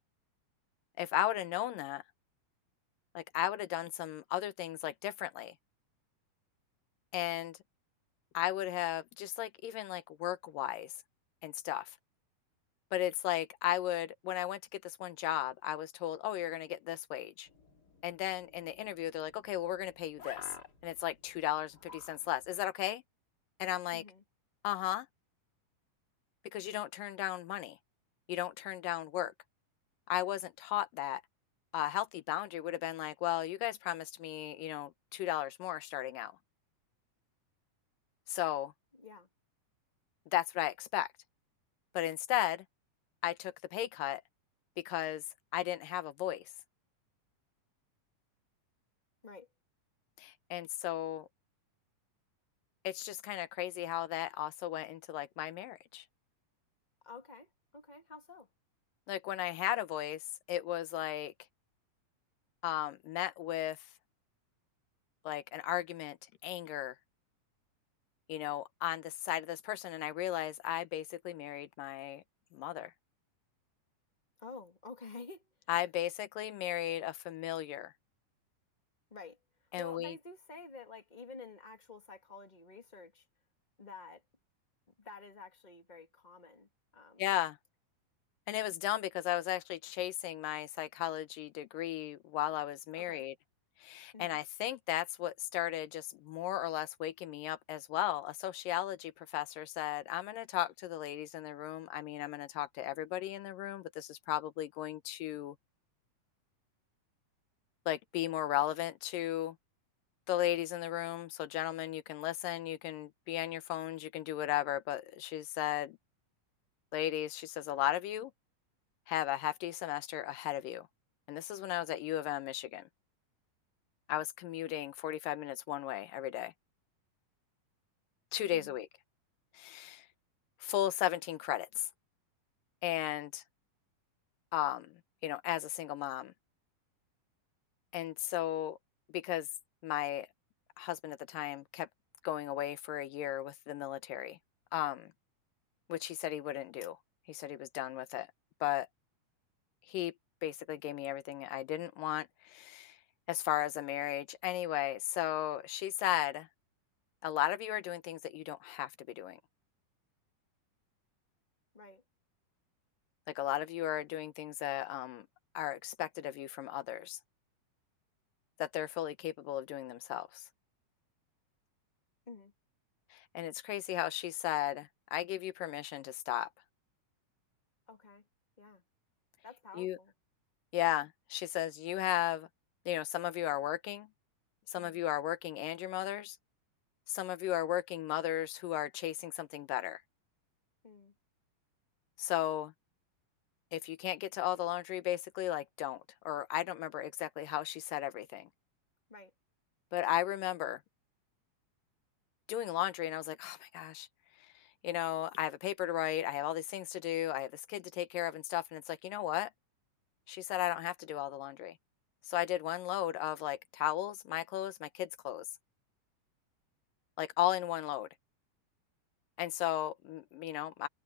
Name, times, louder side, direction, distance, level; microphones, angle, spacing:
voice 1, 1.0-2.0 3.2-5.5 7.1-7.6 8.3-10.9 11.4-12.0 12.9-17.5 18.0-20.4 20.8-23.0 23.6-24.0 24.6-25.1 26.5-27.8 28.3-29.3 30.1-31.2 31.7-36.3 38.3-38.7 40.3-41.1 41.9-42.6 43.2-44.2 44.8-45.2 45.5-46.5 50.2-51.3 52.8-56.0 59.1-60.2 60.5-61.3 62.6-63.8 65.3-66.2 66.4-67.0 68.3-72.2 72.5-72.9 75.7-77.9 79.7-80.2 87.2-87.6 88.5-93.4 93.8-105.6 107.9-109.6 110.3-116.0 116.9-118.3 119.1-120.9 121.3-122.9 124.1-126.5 128.3-128.9 129.5-130.1 130.6-131.9 132.8-133.4 134.5-136.3 137.9-138.8 139.1-139.5 139.8-140.3 140.8-141.9 142.2-144.4 144.7-145.1 145.9-147.0 147.3-148.3 148.6-148.9 149.9-150.1 150.4-153.0 153.3-156.5 157.2-159.4 163.3-165.3 165.5-167.2 168.6-170.4 173.1-176.5 179.7-180.0 180.7-182.5 182.9-184.1 184.7-186.4 187.1-190.0 192.2-192.7 193.7-198.5 199.9-200.8 202.5-204.1 204.8-209.5 210.3-211.8 212.3-215.5 217.2-218.1 219.4-220.9, left 14 dB, 90° left, 2.6 m, -35 dB
sound 1, 17.5-22.7, left 5 dB, 35° left, 2.6 m, -54 dB
voice 2, 23.9-24.2 39.0-39.3 49.2-49.5 57.0-58.5 74.4-75.5 79.1-79.4 79.8-83.2 83.8-84.2 85.0-87.3 92.9-93.3 94.1-94.4 128.5-128.8 161.7-162.0 172.3-172.5 177.9-178.2 178.6-178.8 179.4-180.1 184.8-185.0 190.8-191.1 199.1-199.3, left 4 dB, 15° left, 2.0 m, -50 dB
omnidirectional pair, 3.8 m